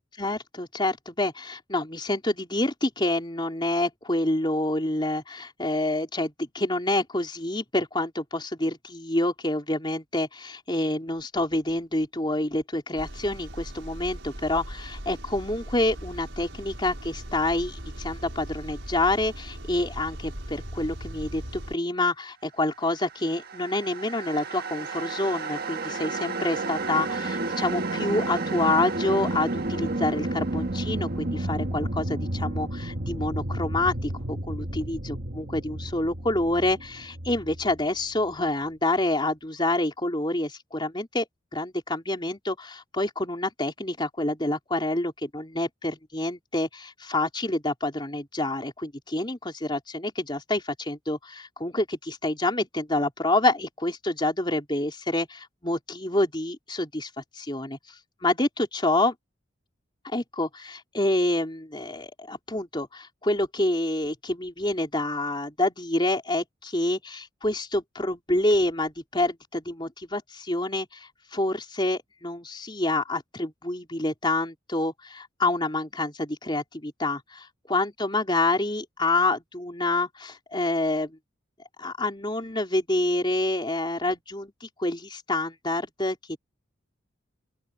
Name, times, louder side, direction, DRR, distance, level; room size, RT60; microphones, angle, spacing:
voice 1, 0.2-41.3 41.5-57.8 58.2-59.1 60.1-81.2 81.8-86.4, left 2 dB, 25° left, 3.7 m, -27 dB
Room tone with computer noise, 13.0-21.8, right 1 dB, 65° right, 5.7 m, -39 dB
sound 1, 23.2-38.5, right 2 dB, 50° right, 1.6 m, -31 dB
open air
head